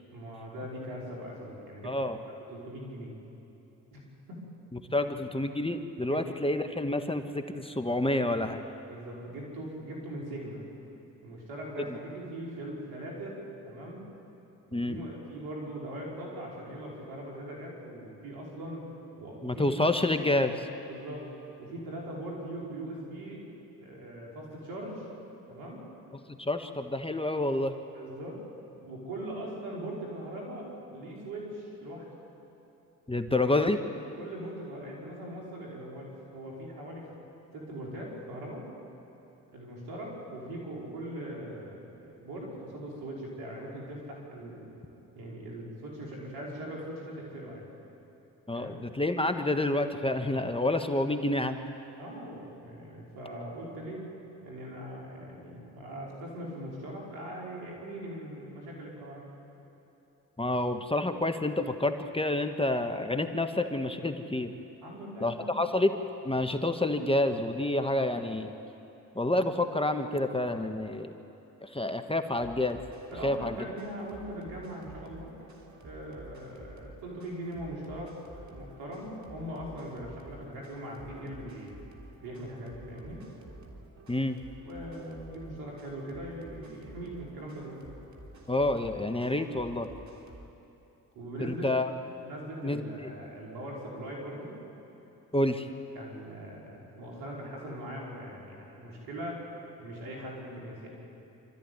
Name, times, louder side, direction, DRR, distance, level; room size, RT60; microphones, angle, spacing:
voice 1, 0.1-1.9 2.5-3.1 3.9-4.0 4.3-4.4 6.1-6.5 8.9-10.6 11.2-14.1 14.7-18.8 19.2-19.7 20.9-21.3 21.6-23.5 23.8-25.1 25.5-25.8 27.9-28.4 28.8-32.1 34.2-37.1 37.5-38.6 39.5-44.7 45.2-47.7 48.5-48.8 52.0-54.1 54.4-59.2 64.8-65.5 73.1-75.3 75.8-81.7 82.2-83.2 84.6-87.8 91.2-91.7 92.2-94.5 96.0-99.4 99.8-100.9, right 1 dB, 80° right, -3 dB, 5.3 m, -41 dB
voice 2, 1.8-2.2 4.9-8.6 11.8-11.9 14.7-15.0 19.4-20.7 26.4-27.7 33.1-33.8 48.5-51.6 60.4-64.5 65.2-65.9 66.2-68.5 69.1-71.1 71.6-72.8 73.2-73.6 84.1-84.4 88.5-89.9 91.4-91.9 92.6-93.1 95.3-95.7, left 1 dB, 15° left, 6 dB, 1.5 m, -28 dB
sound 1, 72.3-90.5, right 1 dB, 45° right, 3.3 m, -50 dB
26.0 x 14.0 x 9.6 m, 3.0 s
supercardioid pair, 50°, 39 cm